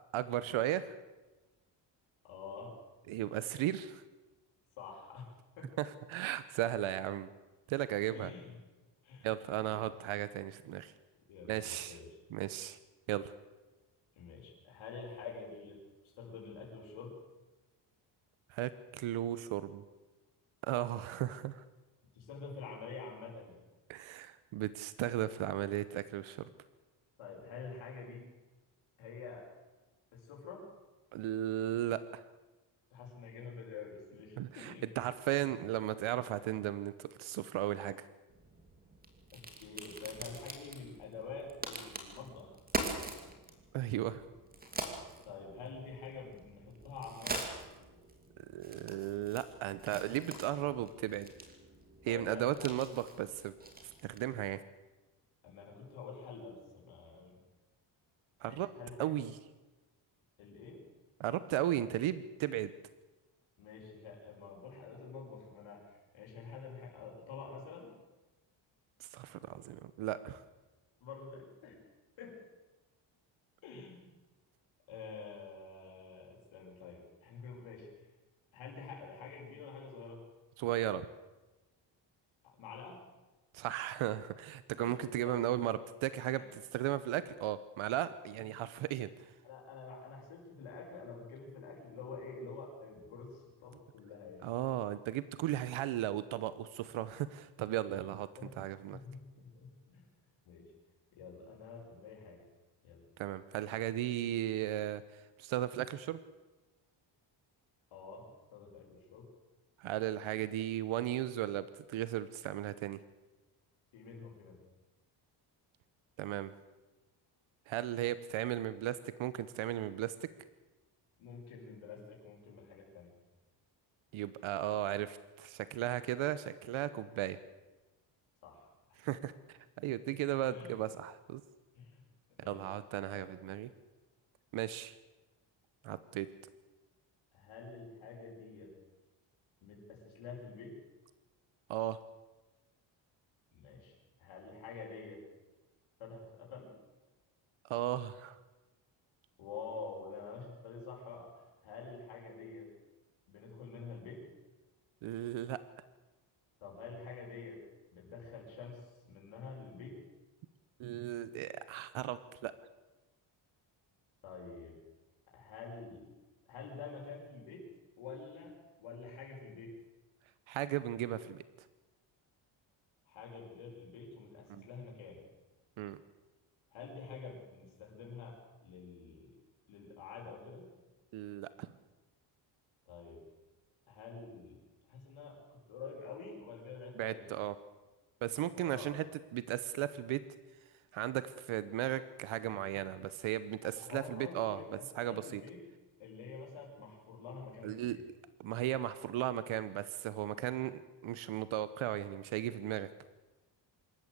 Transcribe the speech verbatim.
اكبر شوية. اه. يبقى سرير. صح. سهلة يا عم، قلت لك اجيبها. يلا انا هحط حاجة تاني في دماغي. يلا ماشي. ماشي. ماشي. يلا. ماشي، هل الحاجة دي بتستخدم للأكل والشرب؟ اكل وشرب. اه. بتستخدم في العملية عامة يعني. بتستخدم في عملية الاكل والشرب. طيب هل الحاجة دي هي السفرة؟ لا. حاسس إنها جامد بدري أوي، بس ماشي. انت حرفيا لما تعرف هتندم ان انت قلت السفرة اول حاجة. أوكي، طيب هل الحاجة دي من أدوات المطبخ؟ ايوه. طيب هل دي حاجة بنحطها على النار؟ لا، انت ليه بتقرب وبتبعد؟ هي من طيب ادوات هل المطبخ بس بتستخدمها يعني. أما أنا كنت هقول حلة بس ما. ماشي، هل قربت الحاجة قوي. دي الإيه؟ قربت قوي، انت ليه بتبعد؟ ماشي، لا ما بقول حلقات المطبخ، ما أنا ماشي، هل حاجة الحاجة طبق مثلا؟ استغفر الله العظيم يا رب. لا. برضه لا. آه، استنى، طيب احنا كنا ماشي. هل دي حاجة حاجة كبيرة ولا حاجة صغيرة؟ صغيرة. معلقة؟ صح. انت كان ممكن تجيبها من اول مرة. بتتاكل حاجة بتستخدمها في الاكل، اه معلقة يعني حرفيا. انا انا انا حسبت في الاكل، انا بتكلم في الاكل اللي هو ايه، اللي هو بروسس الطبخ كلها يعني. اه انت جبت كل حاجة، الحلة والطبق والسفرة. طب يلا يلا، حط انت حاجة في دماغك. ماشي، يلا انا في دماغي حاجة. يلا. تمام. هل الحاجة دي آه، بتستخدم في الاكل والشرب؟ اه، تستخدم في الاكل والشرب. هل الحاجة دي وان يوز ولا بتتغسل وبتستعملها تاني؟ في منها وفي منها. تمام. هل هي بتتعمل من بلاستيك؟ ممكن تتعمل من بلاستيك. ممكن من بلاستيك وممكن من حاجات تانية. يبقى اه عرفت شكلها كده، شكلها كوباية. صح. ايوه دي كده بقى تجيبها صح. بص. يلا ماشي. هحط انا حاجة في دماغي. ماشي. حطيت. هل الحاجة دي متأسس لها في البيت؟ اه. ماشي، هل الحاجة دي بتفتح وتتقفل؟ اه. واو، ده انا ماشي في الطريق صح بقى. هل الحاجة دي بندخل منها البيت؟ لا. طب هل الحاجة دي بتدخل شمس منها للبيت؟ ل- عرفت. لا. طيب هل هل ده مكان في البيت ولا ولا حاجة في البيت؟ حاجة بنجيبها في البيت. حاجة بنجيبها في البيت ومتأسس لها مكان. مم. هل دي حاجة بنستخدمها لل... للقعادة وكده؟ لا. طيب هل حاسس ان انا كنت قريب قوي وبعد كده بعدت بعدت تاني؟ اه. بس ممكن عشان اه. حتة بيتأسس لها في البيت، عندك في دماغك حاجة معينة، بس هي بتأسس لها في هو البيت اه ممكن بس حاجة اساسها في بسيطة. البيت اللي هي مثلا محفور لها مكان في البيت. ال- ما هي محفور لها مكان، بس هو مكان مش متوقعه يعني، مش هيجي في دماغك.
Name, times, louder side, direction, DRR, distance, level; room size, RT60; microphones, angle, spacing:
voice 1, 0.1-0.9 3.1-4.0 5.8-7.3 7.7-8.3 9.2-10.9 11.5-12.0 12.3-12.8 13.1-13.3 18.5-19.8 20.6-21.6 23.9-26.5 31.1-32.3 34.4-38.1 43.7-44.2 48.5-51.3 52.0-53.5 53.8-54.6 58.4-58.7 59.0-59.4 61.2-62.7 69.0-70.4 80.6-81.0 83.5-89.3 94.4-98.3 98.6-99.0 103.2-106.2 109.8-113.0 116.2-116.5 117.7-120.1 124.1-127.4 129.0-129.3 129.8-131.4 132.5-133.7 134.5-135.0 135.8-136.3 141.7-142.0 147.7-148.4 155.0-155.6 160.8-162.5 170.5-171.4 174.5-174.6 175.8-176.0 181.1-181.7 187.0-187.5 188.2-189.0 189.3-190.2 190.9-195.4 197.6-198.0 198.4-203.1, right 13 dB, 85° right, 15 dB, 1.0 m, -36 dB
voice 2, 2.2-2.7 4.8-5.3 5.6-5.7 8.1-8.5 9.0-9.3 9.6-9.8 11.3-12.1 14.1-15.8 16.2-17.1 22.1-23.6 27.2-28.2 29.0-29.5 30.1-30.6 32.9-34.9 39.3-42.5 45.2-47.5 52.0-52.8 55.4-57.4 58.4-59.3 60.4-60.8 63.6-67.9 71.0-71.8 72.2-72.5 73.6-74.1 74.9-77.9 78.5-80.2 82.5-83.0 84.8-85.4 86.3-86.6 88.4-88.5 89.4-94.5 98.4-98.6 98.9-100.1 100.4-100.7 101.1-102.5 102.8-103.0 107.9-109.3 113.9-114.6 121.2-123.1 128.4-129.0 130.5-130.8 131.7-132.1 132.4-132.7 133.1-133.2 137.3-138.7 139.6-140.8 143.5-145.2 146.0-146.7 149.4-152.7 153.3-154.2 156.6-157.6 157.9-160.0 164.2-164.8 165.3-166.1 166.5-167.7 168.0-168.5 168.8-169.7 173.1-175.2 176.7-179.4 179.7-180.7 182.9-183.2 183.9-184.6 184.9-187.3 188.6-188.9 193.6-195.7 196.0-198.0, left 5 dB, 80° left, -2 dB, 6.3 m, -48 dB
Crack, 38.3-54.4, right 2 dB, 20° right, 2.8 m, -44 dB
25.5 x 14.0 x 8.1 m, 1.1 s
cardioid pair, 160°, 47 cm